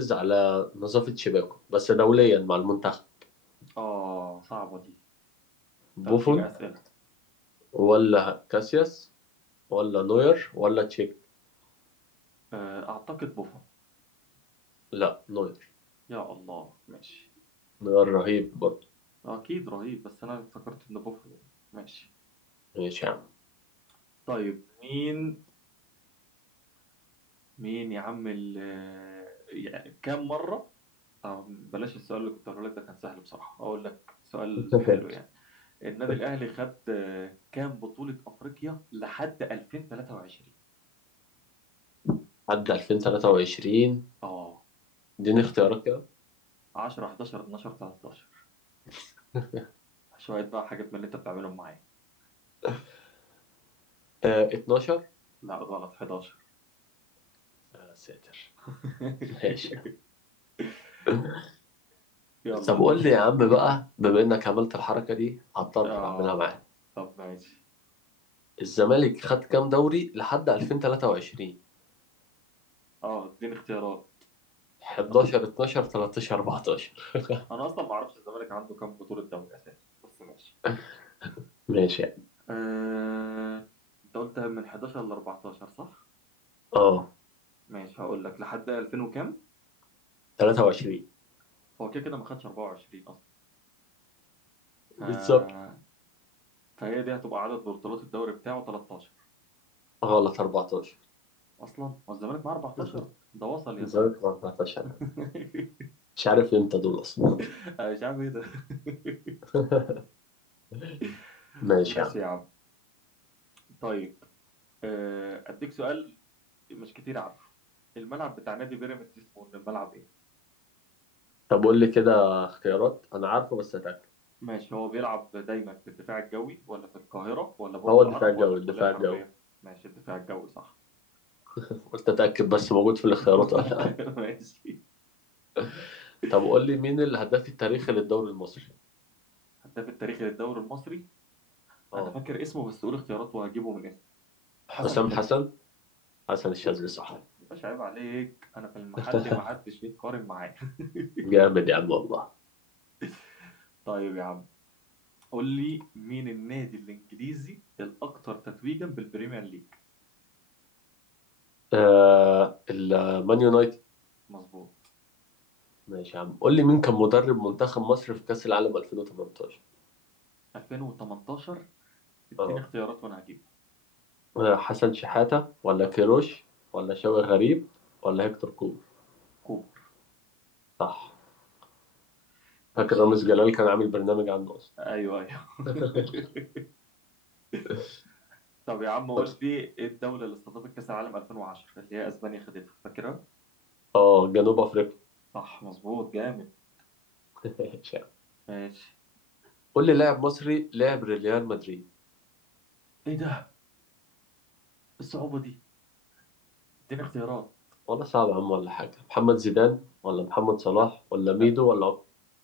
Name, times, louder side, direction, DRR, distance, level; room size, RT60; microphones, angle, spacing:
voice 1, 0.0-1.4 1.7-3.0 6.0-6.4 7.7-9.0 9.7-11.1 14.9-15.5 17.8-18.7 22.8-23.2 34.7-35.0 42.0-42.1 42.5-44.0 45.2-46.0 48.9-49.1 49.3-49.6 52.6-52.8 54.2-55.0 58.3-58.5 59.4-59.7 61.1-61.5 62.7-66.5 68.6-71.5 74.8-77.4 80.6-81.0 81.7-82.1 86.7-87.0 90.4-91.0 95.0-95.4 100.0-100.8 103.8-104.7 106.2-107.4 109.5-110.0 110.7-111.0 111.6-112.1 121.5-123.9 127.9-129.2 131.6-131.7 132.1-133.9 135.6-138.6 141.9-142.1 144.7-145.4 146.3-147.2 149.0-149.4 151.2-152.3 161.7-163.7 165.9-169.3 172.4-172.6 174.4-176.3 176.7-177.6 178.0-178.3 178.6-178.7 180.8-181.1 182.8-184.5 185.7-185.8 193.9-194.8 197.4-197.7 199.7-201.8 207.9-209.8 210.0-211.9, left 5 dB, 25° left, 6 dB, 0.7 m, -23 dB
voice 2, 3.8-4.9 6.0-6.7 12.5-13.6 16.1-17.3 19.2-21.4 21.7-22.1 24.3-25.4 27.6-30.6 31.2-32.7 33.0-33.9 34.3-38.1 38.4-40.4 44.2-44.6 46.7-48.4 50.1-51.8 55.4-56.4 58.6-59.6 60.6-61.1 62.4-63.0 65.8-66.5 67.0-67.6 73.0-74.0 77.5-79.6 80.2-80.5 81.3-81.4 82.5-83.6 84.1-86.0 87.7-89.3 91.8-93.1 95.0-95.7 96.8-99.1 101.6-103.1 103.3-104.1 105.0-105.6 107.4-109.1 111.0-112.4 113.8-114.1 114.8-116.1 116.7-117.5 118.0-119.0 119.4-120.0 124.4-129.3 129.6-130.7 133.4-134.7 136.2-136.5 137.0-137.1 139.8-141.0 141.9-143.9 144.7-145.2 147.4-148.3 148.5-151.2 153.0-153.6 153.9-154.4 155.3-159.6 164.3-164.7 170.5-171.6 172.4-173.3 175.8-175.9 179.4-179.9 182.8-183.0 184.8-186.4 187.5-187.9 188.7-192.6 192.9-193.2 195.3-196.4 198.5-198.9 203.0-203.4 205.0-205.5 206.9-207.4 210.8-210.9 211.4-211.5, right 2 dB, 15° right, 2 dB, 0.9 m, -36 dB
2.6 x 2.4 x 2.9 m, 0.25 s
figure-of-eight pair, 90°, 0 cm